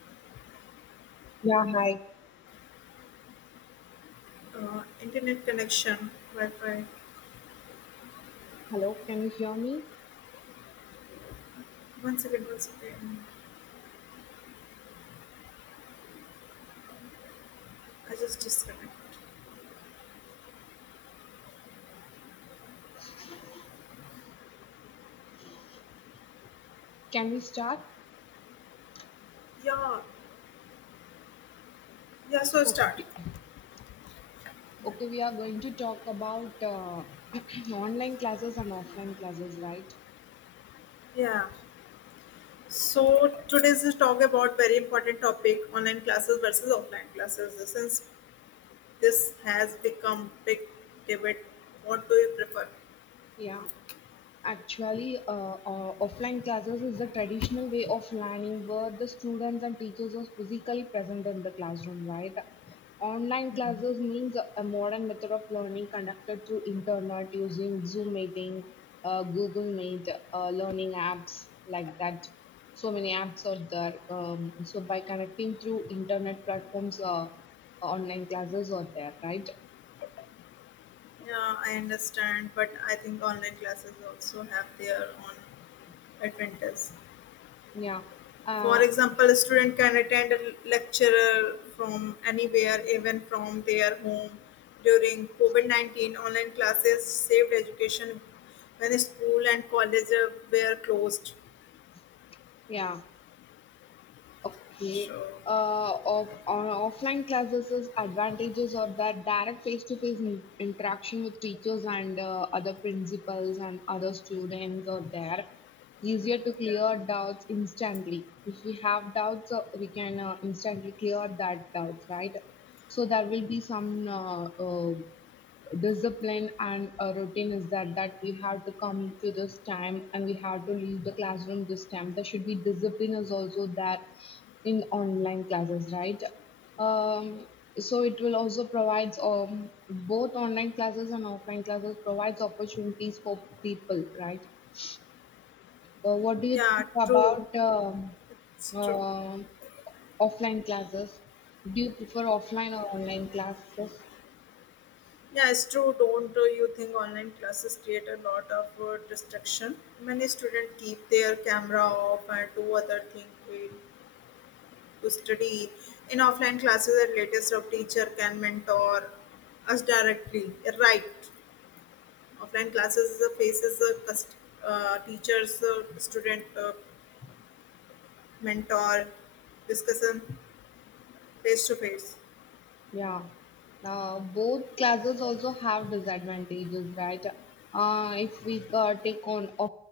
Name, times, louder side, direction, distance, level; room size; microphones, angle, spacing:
voice 1, 1.4-2.0 8.7-9.8 23.0-23.7 25.4-25.8 27.1-27.9 28.9-29.0 32.6-32.7 34.8-37.1 37.3-39.9 53.4-53.7 54.4-62.7 63.0-68.6 69.0-72.2 72.8-77.3 77.8-79.6 87.7-88.0 88.5-88.9 102.7-103.0 104.4-105.1 105.5-115.5 116.0-122.3 122.9-125.0 125.7-136.3 136.8-137.5 137.8-144.4 144.7-145.0 146.0-146.6 146.9-148.1 148.7-149.5 150.2-151.2 151.6-154.0 182.9-183.3 183.8-187.3 187.7-189.7, left 5 dB, 30° left, 0.6 m, -32 dB
voice 2, 4.5-6.1 6.3-6.8 12.0-12.6 12.8-13.2 18.2-18.6 29.6-30.0 32.3-33.0 41.2-41.5 42.7-47.9 49.0-49.2 49.5-50.6 51.1-51.3 51.9-52.7 57.4-57.5 63.7-63.8 81.3-83.7 84.0-85.3 86.2-86.7 88.6-94.3 94.8-98.2 98.8-101.2 104.9-105.3 146.5-147.4 148.9-149.0 155.3-157.6 157.9-159.0 159.5-159.7 160.0-163.0 163.5-163.7 165.0-165.7 166.1-169.1 169.7-171.0 172.5-174.2 174.6-175.8 176.1-176.7 178.4-179.0 179.7-180.2 181.4-182.0, left 14 dB, 70° left, 0.5 m, -27 dB
14.0 x 13.0 x 5.4 m
cardioid pair, 90°, 20 cm